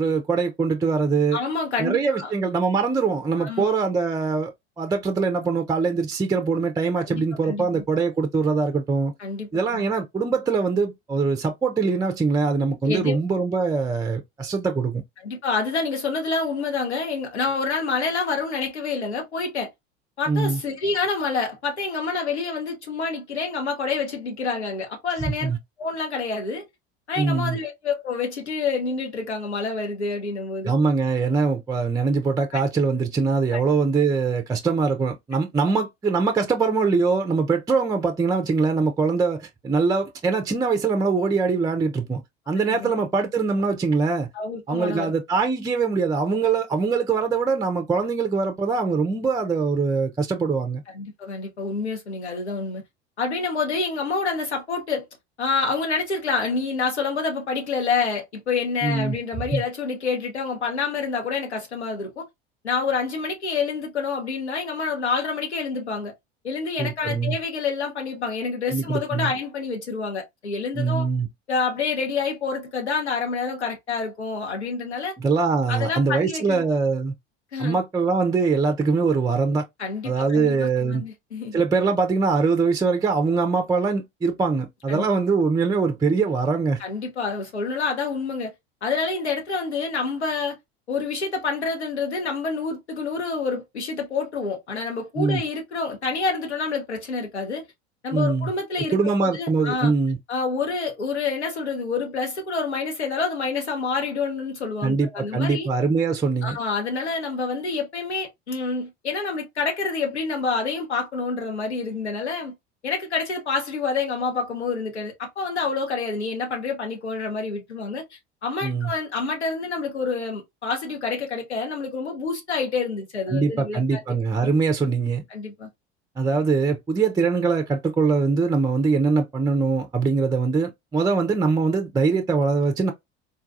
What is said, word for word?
ஒரு கொடைய கொண்டுட்டு வர்றது. ஆமா, நெறைய கண்டிப்பா. விஷயங்கள் நம்ம மறந்துருவோம். நம்ம ஆமா. போற அந்த பதற்றத்துல என்ன பண்ணுவோம், காலைல எந்திரிச்சு சீக்கிரம் போணுமே, டைம் ஆச்சு கண்டிப்பா, அப்டின்னு போறப்போ, அந்த கண்டிப்பா. கொடைய குடுத்து விடுறதா இருக்கட்டும். இதெல்லாம் கண்டிப்பாங்க. ஏன்னா குடும்பத்துல வந்து ஒரு சப்போர்ட் இல்லைன்னா வச்சுக்கங்களேன், அது நமக்கு வந்து எது ரொம்ப ரொம்ப கஷ்டத்த குடுக்கும். கண்டிப்பா. அதுதான் நீங்க சொன்னதெல்லாம் உண்மதாங்க. எங்க நான் ஒரு நாள் மழைலாம் வரும்னு நெனைக்கவே இல்லங்க. போயிட்டேன். பார்த்தா ம். சரியான மழை. பார்த்தா எங்க அம்மா நான் வெளிய வந்து சும்மா நிக்கிறேன். எங்க அம்மா கொடைய வச்சுட்டு நிக்கிறாங்க அங்க. அப்ப அந்த நேரத்துல ஃபோன்லாம் கிடையாது. ஆனா எங்க அம்மா ம். வந்து வெளிய வச்சுட்டு நின்னுட்டு இருக்காங்க. மழை வருது அப்டின்னும்போது. ஆமாங்க. ஏன்னா இப்ப நனஞ்சு போட்டா காய்ச்சல் கண்டிப்பா. வந்துருச்சுன்னா, அது எவ்வளோ கண்டிப்பா. வந்து கஷ்டமா இருக்கும். நம் நமக்கு நம்ம கஷ்டப்படுறோமோ இல்லையோ, நம்ம பெற்றவங்க பார்த்தீங்கன்னா வச்சுக்கங்களேன், நம்ம குழந்தை நல்லா ஏன்னா சின்ன வயசுல நம்மலாம் ஓடி ஆடி விளையாண்டுட்டு இருப்போம். அந்த நேரத்துல கண்டிப்பா. நம்ம படுத்திருந்தோம்னா வச்சுக்கங்களேன், அவங்களுக்கும் மழை அவங்களுக்கு அத வரும். தாங்கிக்கவே முடியாது. அவங்கள அவங்களுக்கு வரத விட நம்ம குழந்தைங்களுக்கு வரப்ப தான் அவங்க ரொம்ப அத ஒரு கஷ்டப்படுவாங்க. கண்டிப்பா, கண்டிப்பா. உண்மையா சொன்னீங்க. அதுதான் உண்ம. அப்டின்னும்போது எங்க அம்மாவோட அந்த சப்போர்ட் ஆ அவங்க நெனச்சிருக்கலாம். நீ நான் சொல்லும்போது அப்ப படிக்கலல்ல, இப்ப என்ன ம். அப்டின்ற மாரி ஏதாச்சும் ஒண்ணு கேட்டுட்டு அவங்க பண்ணாம இருந்தா கூட எனக்கு கஷ்டமா இருந்திருக்கும். நான் ஒரு அஞ்சு மணிக்கு எழுந்துக்கணும் அப்டின்னா, எங்க அம்மா ஒரு நாலரை மணிக்கே எழுந்துப்பாங்க. எழுந்து எனக்கான சூப்பர்ங்க. தேவைகள் எல்லாம் பண்ணிப்பாங்க. எனக்கு ட்ரெஸ் சொல்லிக் மொதற்கொண்டு குடுப்பாங்க. அயர்ன் பண்ணி வச்சுருவாங்க. எழுந்ததும் ம். அ அப்டியே ரெடி ஆயி போறதுக்கு தான் அந்த அரை மணி நேரம் கரெக்ட்டா இருக்கும் அப்டின்றனால, இதெல்லாம் அதெல்லாம் அந்த பண்ணி வயசுல வைக்கும்போது அம்மாக்கள்லாம் வந்து எல்லாத்துக்குமே ஒரு வரம் தான். கண்டிப்பா, அதாவது கண்டிப்பா சொன்னாங்க. சில பேர்லாம் பார்த்தீங்கன்னா, அறுபது வயசு வரைக்கும் அவங்க அம்மா, அப்பாலாம் இருப்பாங்க. அதெல்லாம் கண்டிப்பா. வந்து உண்மையாலுமே ஒரு பெரிய வரங்க. கண்டிப்பா. அத சொல்லணும்னா அதான் உண்மங்க. அதனால இந்த இடத்துல வந்து நம்ப ஒரு விஷயத்த பண்றதுன்றது நம்ம நூறுக்கு நூறு ஒரு விஷயத்த போட்டுருவோம். ஆனா நம்ம கூட ம். இருக்கிறோம் தனியா இருந்துட்டோம்னா நம்மளுக்கு பிரச்சனை இருக்காது. நம்ம ஒரு ம். குடும்பத்தில ஒரு குடும்பமா இருக்கும்போது இருக்கும்போது. ஆ ம். ஆ ஒரு ஒரு என்ன சொல்றது? ஒரு பிளஸ் கூட ஒரு மைனஸ் சேர்ந்தாலும் அது மைனஸா மாறிடும்னு சொல்லுவாங்க. கண்டிப்பா, அந்த மாரி கண்டிப்பா. அருமையா ஆ சொன்னீங்க. அதனால நம்ப வந்து எப்பயுமே ம் ஏன்னா நம்மளுக்கு கிடைக்கிறது எப்டின்னு நம்ம அதையும் பார்க்கணுன்ற மாரி இருந்தனால, எனக்கு கிடைச்சது பாசிட்டிவா தான் எங்க அம்மா பக்கமும் இருந்துருக்கு. அப்பா வந்து அவ்வளோ கிடையாது. நீ என்ன பண்றியோ பண்ணிக்கோன்ற மாரி விட்டுருவாங்க. அம்மாட்ட ம். வந் அம்மாட்ட இருந்து நம்மளுக்கு ஒரு பாசிட்டிவ் கிடைக்க கிடைக்க நம்மளுக்கு ரொம்ப பூஸ்ட் ஆயிட்டே இருந்துச்சு. அது வந்து கண்டிப்பா, கண்டிப்பாங்க. அருமையா சொன்னீங்க. கண்டிப்பா. அதாவது புதிய திறன்கள கற்றுக்கொள்ள வந்து நம்ம வந்து என்னென்ன பண்ணணும் அப்டிங்கிறத வந்து மொத வந்து நம்ம வந்து தைரியத்த வளர வச்சு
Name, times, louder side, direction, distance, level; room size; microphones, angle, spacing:
voice 1, 0.0-1.4 1.8-9.1 9.5-15.0 20.3-20.6 25.2-25.6 27.2-27.6 30.6-42.2 42.5-44.3 44.7-50.8 58.8-59.2 59.5-59.6 66.8-67.4 68.7-69.3 70.8-71.3 75.2-77.1 77.6-79.6 80.0-81.0 81.5-86.8 95.2-95.4 98.1-98.5 98.9-100.2 104.8-106.6 118.6-118.9 123.3-125.2 126.2-132.9, right 4 dB, 10° right, 0.5 m, -23 dB
voice 2, 1.3-2.3 3.4-3.7 7.1-7.8 9.2-9.8 12.9-13.2 15.2-19.7 20.2-25.5 25.8-26.6 27.1-30.7 33.5-33.6 42.7-42.9 44.3-45.1 50.9-52.8 53.2-55.1 55.4-62.3 62.6-66.1 66.4-71.1 71.5-75.1 75.7-76.6 77.5-77.8 79.8-81.6 84.9-85.1 86.8-88.5 88.8-90.6 90.9-97.6 98.0-99.9 100.3-105.7 106.4-112.5 112.8-118.0 118.4-124.0 124.4-124.5 125.3-125.7, left 4 dB, 80° left, 1.1 m, -27 dB
4.0 x 2.2 x 2.5 m
figure-of-eight pair, 70°, 33 cm